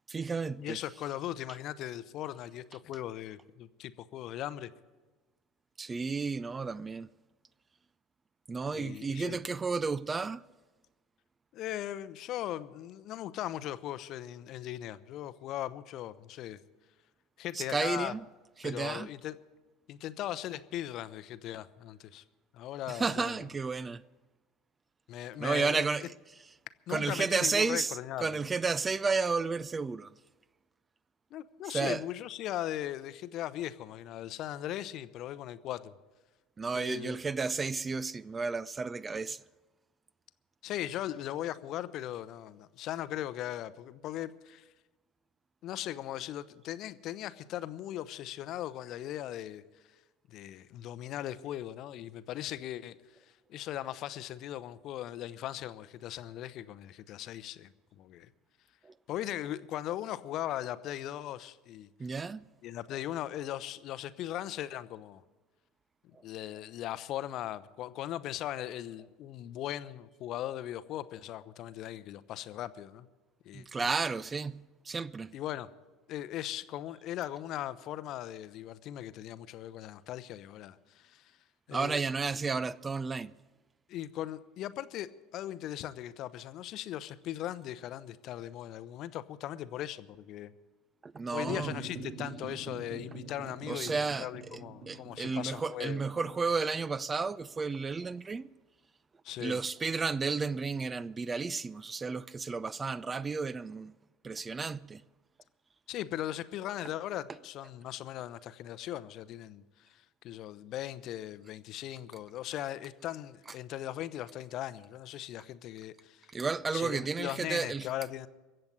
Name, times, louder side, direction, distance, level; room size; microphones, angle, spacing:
voice 1, 0.1-0.8 5.8-7.1 8.5-10.4 17.5-18.3 18.6-19.1 22.9-24.0 25.4-26.1 26.9-30.2 31.7-32.0 36.6-39.4 58.8-58.9 62.0-62.5 73.5-75.4 81.7-83.3 91.0-91.7 93.7-94.6 94.9-98.5 99.4-103.9 104.2-105.0 116.3-117.9, right 4 dB, 20° right, 0.4 m, -32 dB
voice 2, 0.6-4.7 8.7-9.4 11.5-16.6 17.4-18.1 18.6-19.4 19.9-22.2 22.5-23.3 25.1-25.8 26.9-28.5 31.3-36.0 36.7-37.2 40.6-44.7 45.6-49.6 50.3-53.0 53.2-58.3 59.1-61.9 62.6-65.2 66.2-73.1 73.5-73.7 75.3-75.7 76.1-81.3 81.7-82.0 83.9-90.5 91.3-96.1 99.2-99.6 105.9-116.3 116.7-118.3, left 12 dB, 45° left, 0.7 m, -39 dB
sound 1, 91.4-97.9, right 4 dB, 40° right, 1.8 m, -45 dB
15.5 x 7.9 x 9.6 m
figure-of-eight pair, 70°, 0 cm